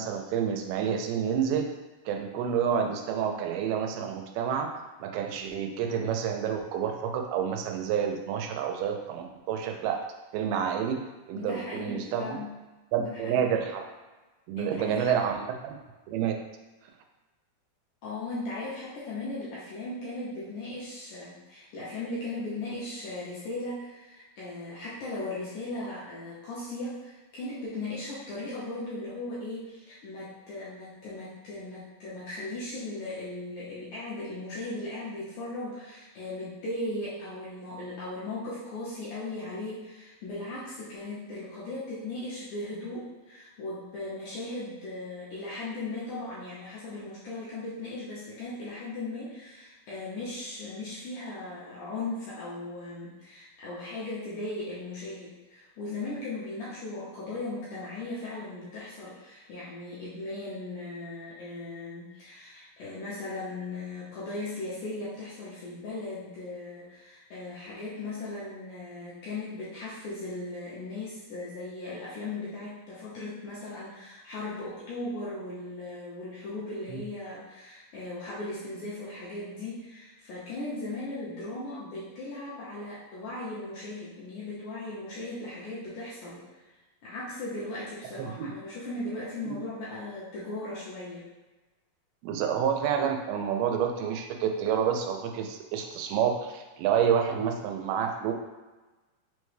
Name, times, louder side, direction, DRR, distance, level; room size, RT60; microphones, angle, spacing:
voice 1, 0.0-1.7 2.1-10.0 10.3-12.4 12.9-13.8 14.5-15.8 16.1-16.4 76.9-77.0 88.2-88.5 89.5-89.6 92.2-98.3, right 8 dB, 85° right, 4 dB, 2.5 m, -29 dB
voice 2, 11.4-12.6 13.0-13.4 14.6-15.2 18.0-86.5 87.0-91.3, left 2 dB, 75° left, -9 dB, 1.9 m, -38 dB
5.9 x 2.2 x 3.2 m, 1.2 s
omnidirectional pair, 4.4 m